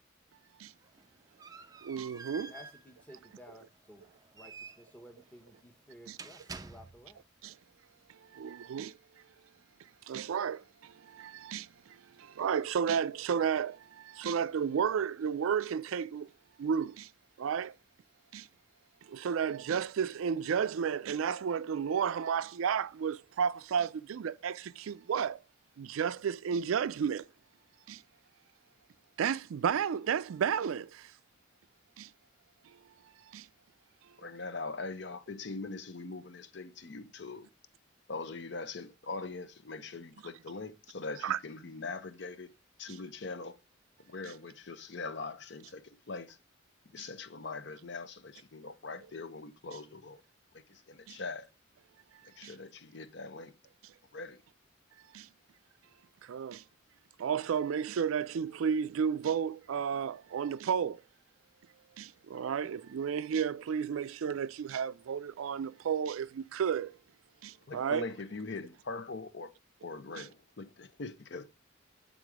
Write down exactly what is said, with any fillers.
Mm-hmm. It has to be taken down so righteousness, so everything will be fair and just throughout the land. Mm-hmm. That's right. Right. So that so that so that the word the word can take root, right? So that justice and judgment, and that's what the Lord Hamashiach was prophesied to do, to execute what? Justice and judgment. That's balance. That's balance. Bring that out. Hey, y'all, fifteen minutes and we moving this thing to YouTube. Those of you that's in the audience, make sure you click the link so that you can be navigated to the channel where in which you'll see that live stream taking place. You can set your reminders now so that you can go right there when we close the room. Link is in the chat. Make sure that you get that link ready. Come. Also, make sure that you please do vote uh, on the poll. All right, if you're in here, please make sure that you have voted on the poll if you could. Click All the right? link if you hit purple or or gray. Click the because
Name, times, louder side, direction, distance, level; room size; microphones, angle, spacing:
sound 1, 0.6-7.3, right 4 dB, 20° right, 0.4 m, -50 dB
voice 1, 1.8-2.5 6.1-6.2 7.4-7.5 8.3-8.9 10.1-10.6 11.1-11.7 12.4-16.3 16.6-17.1 17.4-17.7 18.3-18.4 19.1-25.4 25.8-27.2 27.9-28.0 29.2-30.9 32.0-32.1 33.3-33.4 41.2-41.4 51.1-51.2 52.4-52.5 55.1-55.3 56.3-56.6 57.2-61.0 62.0-66.9 67.4-68.1 70.2-70.3, right 7 dB, 85° right, 0.4 m, -32 dB
voice 2, 2.3-7.2, equal, 5° left, 0.9 m, -55 dB
voice 3, 34.2-37.5 38.1-42.5 42.8-43.6 44.1-46.4 46.9-50.2 50.5-51.5 52.2-53.5 54.1-54.4 67.7-69.5 69.8-71.5, left 3 dB, 55° left, 0.6 m, -42 dB
9.1 x 3.7 x 4.8 m
head